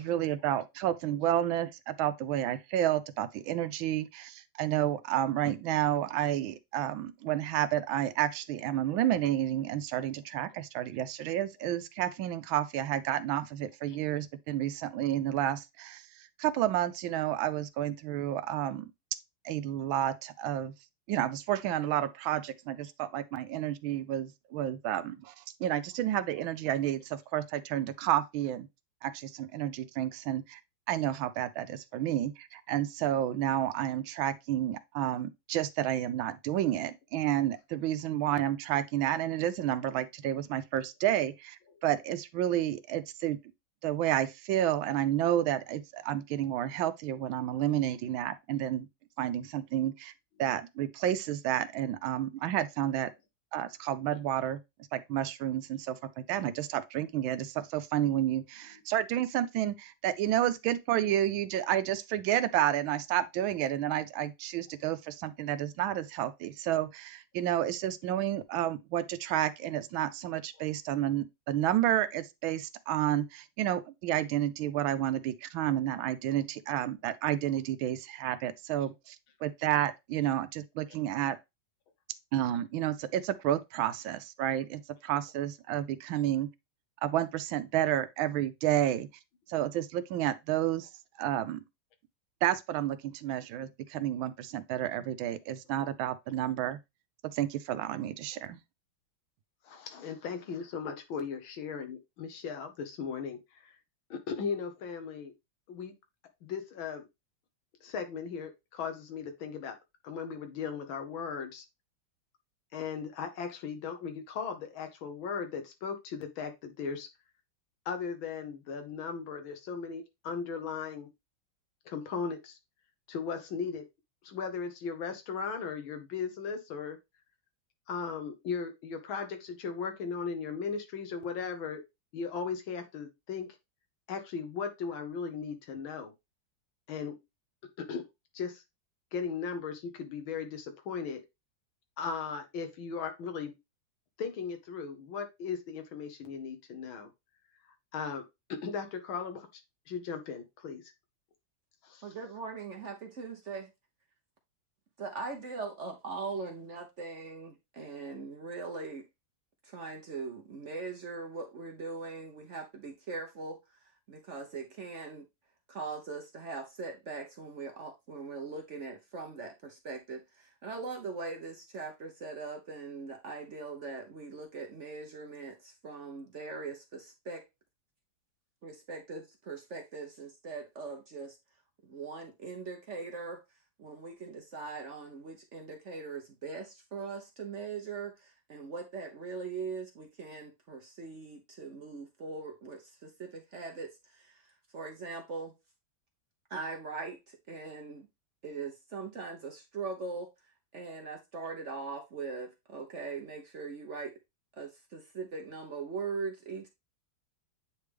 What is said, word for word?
really about health and wellness, about the way I felt, about the energy. I know um, right now, I um, one habit I actually am eliminating and starting to track. I started yesterday is, is caffeine and coffee. I had gotten off of it for years, but then recently in the last couple of months, you know, I was going through um, a lot of, you know, I was working on a lot of projects, and I just felt like my energy was, was, um, you know, I just didn't have the energy I need. So of course I turned to coffee and actually some energy drinks, and I know how bad that is for me. And so now I am tracking um, just that I am not doing it. And the reason why I'm tracking that, and it is a number, like today was my first day, but it's really, it's the, the way I feel. And I know that it's, I'm getting more healthier when I'm eliminating that and then finding something that replaces that. And um, I had found that uh, it's called mud water. It's like mushrooms and so forth like that. And I just stopped drinking it. It's so, so funny when you start doing something that you know is good for you. You just, I just forget about it and I stop doing it. And then I, I choose to go for something that is not as healthy. So, you know, it's just knowing um, what to track. And it's not so much based on the, the number. It's based on, you know, the identity, what I want to become, and that identity, um, that identity-based habit. So with that, you know, just looking at, um, you know, it's a, it's a growth process, right? It's a process of becoming a one percent better every day. So just looking at those, um, that's what I'm looking to measure, is becoming one percent better every day. It's not about the number. So thank you for allowing me to share. And thank you so much for your sharing, Michelle, this morning. You know, family, we this uh, segment here causes me to think about when we were dealing with our words. And I actually don't recall the actual word that spoke to the fact that there's, other than the number, there's so many underlying components to what's needed, whether it's your restaurant or your business or um, your your projects that you're working on in your ministries or whatever. You always have to think, actually, what do I really need to know? And just getting numbers, you could be very disappointed uh, if you aren't really thinking it through. What is the information you need to know? Uh, Doctor Carla, why don't you jump in, please? Well, good morning and happy Tuesday. The ideal of all or nothing and really trying to measure what we're doing, we have to be careful because it can cause us to have setbacks when we're when we're looking at from that perspective. And I love the way this chapter is set up and the ideal that we look at measurements from various perspectives, respective perspectives instead of just one indicator, when we can decide on which indicator is best for us to measure and what that really is, we can proceed to move forward with specific habits. For example, I write, and it is sometimes a struggle, and I started off with, okay, make sure you write a specific number of words each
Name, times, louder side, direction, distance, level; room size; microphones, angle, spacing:
voice 1, 0.0-18.8 19.4-20.7 21.1-25.3 25.6-28.7 29.0-30.6 30.9-43.4 43.8-48.9 49.2-50.1 50.4-53.1 53.5-54.6 54.9-79.2 79.4-81.4 82.3-86.5 87.0-89.1 89.5-90.9 91.2-91.6 92.4-96.8 97.2-98.6, right 12 dB, 90° right, 1.4 m, -30 dB
voice 2, 99.7-103.4 103.6-103.7 104.1-105.3 105.7-106.0 106.4-107.1 107.8-109.8 110.0-111.6 112.7-117.1 117.9-121.1 121.9-122.6 123.1-123.9 124.2-127.0 127.9-131.8 132.1-133.6 134.1-136.1 136.9-137.2 137.8-138.1 138.3-138.6 139.1-141.2 142.0-143.6 144.2-147.1 147.9-148.2 148.5-149.6 149.9-150.8 151.8-152.1, left 6 dB, 85° left, 1.9 m, -37 dB
voice 3, 152.0-153.7 155.0-159.1 159.6-163.6 164.1-165.2 165.7-177.4 178.6-181.4 181.9-183.4 183.8-195.6 196.5-198.1 198.4-200.3 200.7-204.1 204.6-206.7, right 4 dB, 55° right, 0.8 m, -41 dB
8.7 x 3.2 x 3.3 m
omnidirectional pair, 2.1 m